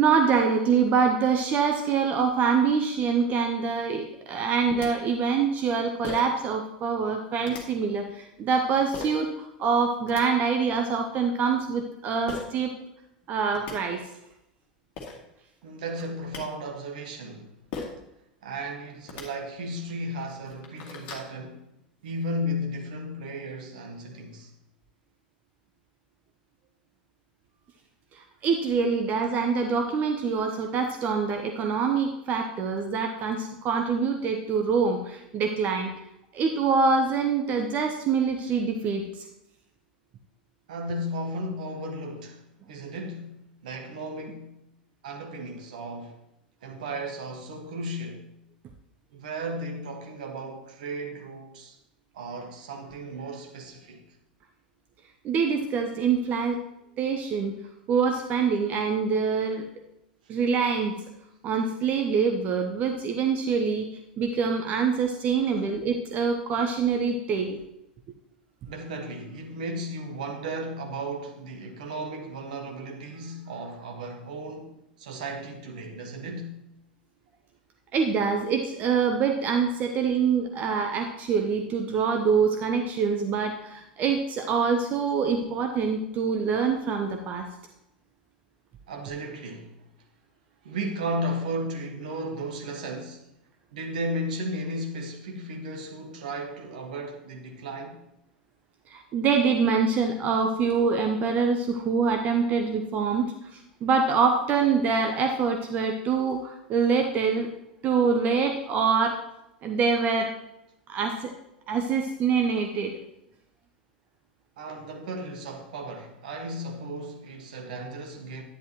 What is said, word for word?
Not directly, but the sheer scale of ambition can the and the eventual collapse of power felt similar. The pursuit of grand ideas often comes with a steep uh, price. Mm, that's a profound observation. And it's like history has a repeating pattern, even with different players and settings. It really does, and the documentary also touched on the economic factors that cons- contributed to Rome decline. It wasn't just military defeats. And that's often overlooked, isn't it? The economic underpinnings of empires are so crucial. Were they talking about trade routes or something more specific? They discussed inflation, overspending, and the reliance on slave labor, which eventually become unsustainable. It's a cautionary tale. Definitely, it makes you wonder about the economic vulnerabilities of our own society today, doesn't it? It does. It's a bit unsettling, uh, actually, to draw those connections, but it's also important to learn from the past. Absolutely. We can't afford to ignore those lessons. Did they mention any specific figures who tried to avert the decline? They did mention a few emperors who attempted reforms, but often their efforts were too little, too late, or they were ass- assassinated. And the perils of power. I suppose it's a dangerous game.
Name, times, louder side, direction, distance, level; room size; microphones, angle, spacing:
voice 1, 0.0-12.7 13.3-14.0 28.1-35.9 36.3-39.2 55.2-56.6 57.0-57.6 57.9-59.7 60.3-61.0 61.4-67.6 77.9-87.5 98.9-107.5 107.8-109.2 109.6-110.3 110.9-111.3 111.7-112.9, right 5 dB, 35° right, 1.0 m, -25 dB
sound 1, 4.8-4.9 6.0-6.4 7.4-7.6 8.9-9.2 9.9-10.2 12.3-12.5 13.2-13.3 13.5-13.7 14.6-14.7 15.0-15.2 16.0-16.4 17.7-18.0 19.0-19.2 19.9-20.0 20.4-21.3, left 4 dB, 40° left, 2.2 m, -37 dB
voice 2, 15.6-17.5 18.4-21.6 22.0-24.5 40.7-44.6 45.0-46.2 46.6-48.3 49.1-51.8 52.1-54.0 65.4-65.6 68.6-76.6 88.9-89.8 90.6-93.3 93.7-98.0 114.6-118.4, right 1 dB, 60° right, 1.6 m, -35 dB
10.5 x 10.0 x 3.1 m
figure-of-eight pair, 80°, 5 cm